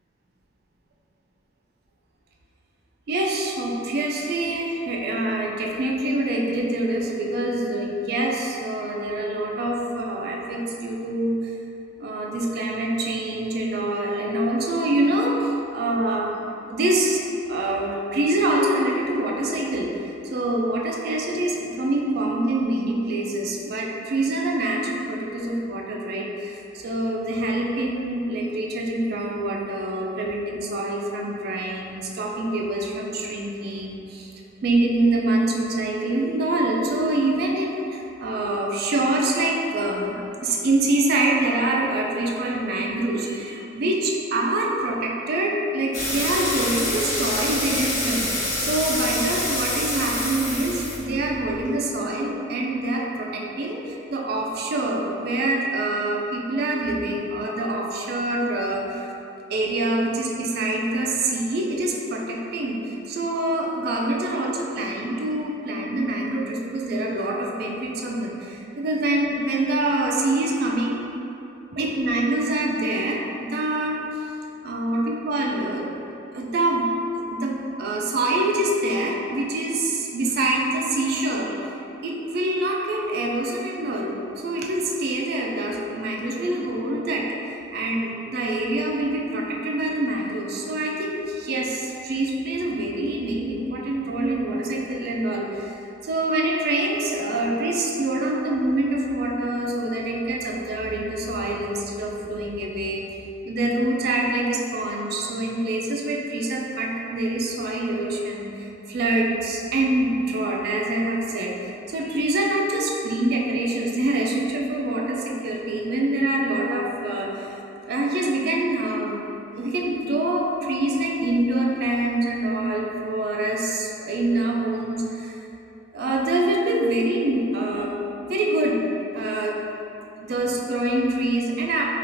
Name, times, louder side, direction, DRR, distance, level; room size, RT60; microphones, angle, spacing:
voice 1, 3.1-11.5 12.0-16.3 16.7-17.2 17.5-34.3 34.6-59.1 59.5-71.0 71.7-74.0 74.6-75.9 76.3-76.8 77.1-81.7 82.0-95.8 96.0-103.1 103.4-117.6 117.9-119.3 119.6-125.4 125.9-127.9 128.2-128.8 129.1-129.6 130.2-131.8, right 1 dB, 55° right, -1 dB, 0.3 m, -25 dB
sound 1, 45.9-51.7, left 1 dB, 75° left, 0.8 m, -27 dB
3.0 x 2.4 x 2.6 m, 2.8 s
head